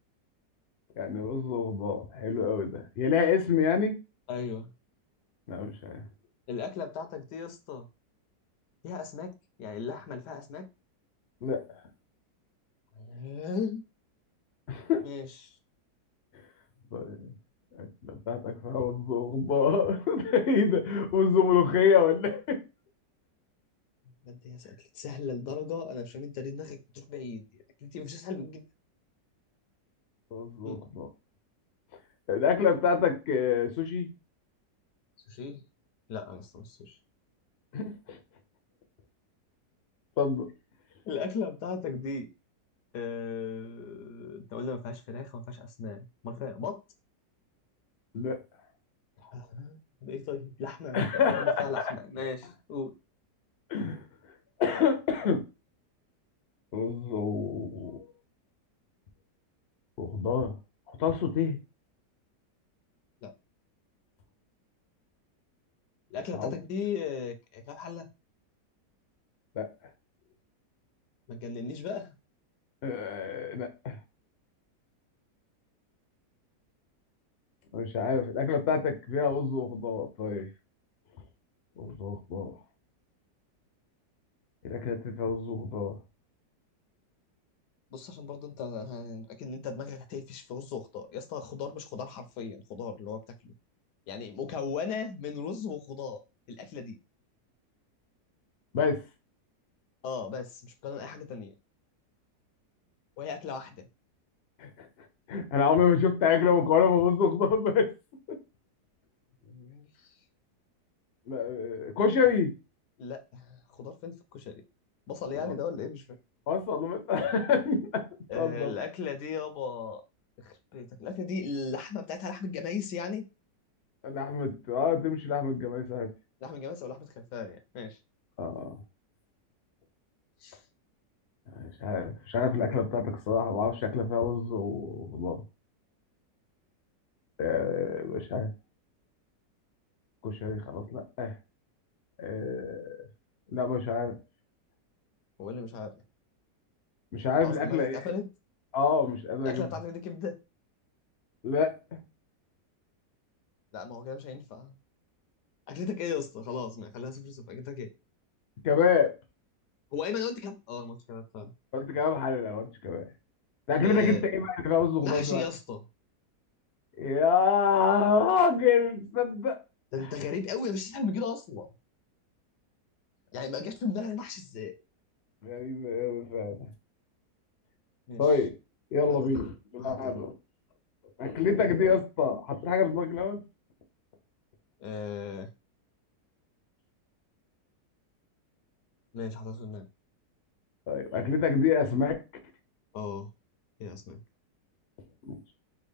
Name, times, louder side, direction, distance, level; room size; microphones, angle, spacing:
voice 1, 1.0-4.0 5.5-6.0 11.4-11.7 14.7-15.1 16.9-17.3 17.7-22.6 30.3-31.1 32.3-34.1 37.7-38.2 40.2-40.5 48.1-48.4 50.9-51.8 53.7-54.0 54.6-55.4 56.7-58.1 60.0-60.6 60.9-61.6 66.3-66.5 69.6-69.7 72.8-74.0 77.7-80.5 81.8-82.5 84.6-86.0 98.7-99.0 104.6-104.9 105.3-107.9 108.3-108.4 111.3-112.5 115.3-115.5 116.5-118.0 118.3-118.7 124.0-126.1 128.4-128.8 131.6-135.4 137.4-138.5 140.2-141.3 142.2-143.0 143.5-144.2 147.1-148.0 148.7-149.7 151.4-152.0 158.6-159.1 161.7-163.1 163.7-165.4 167.0-169.6 170.0-170.1 175.4-176.7 178.2-178.5 178.9-180.3 181.2-183.4 190.9-192.2 195.3-195.4, left 6 dB, 60° left, 0.7 m, -27 dB
voice 2, 4.3-4.7 6.5-7.9 8.8-10.7 13.0-13.8 15.0-15.5 24.2-28.6 30.6-30.8 35.3-35.6 36.1-37.0 41.1-42.3 42.9-46.8 49.2-52.9 63.2-63.3 66.1-68.1 71.3-72.1 87.9-93.5 94.1-96.2 96.5-97.0 100.0-101.5 103.2-103.9 109.4-110.2 113.0-114.6 115.1-116.2 118.3-120.0 120.4-123.2 126.4-128.0 130.4-130.6 145.4-146.0 147.4-148.3 149.4-150.4 153.7-154.7 155.7-157.9 159.9-161.5 163.8-164.2 165.0-165.8 169.9-171.7 173.3-174.8 178.1-178.3 179.1-179.5 179.8-180.2 184.8-185.5 189.1-189.9 192.9-193.3 193.8-194.2, left 5 dB, 80° left, 1.2 m, -37 dB
3.6 x 2.2 x 3.4 m
omnidirectional pair, 1.8 m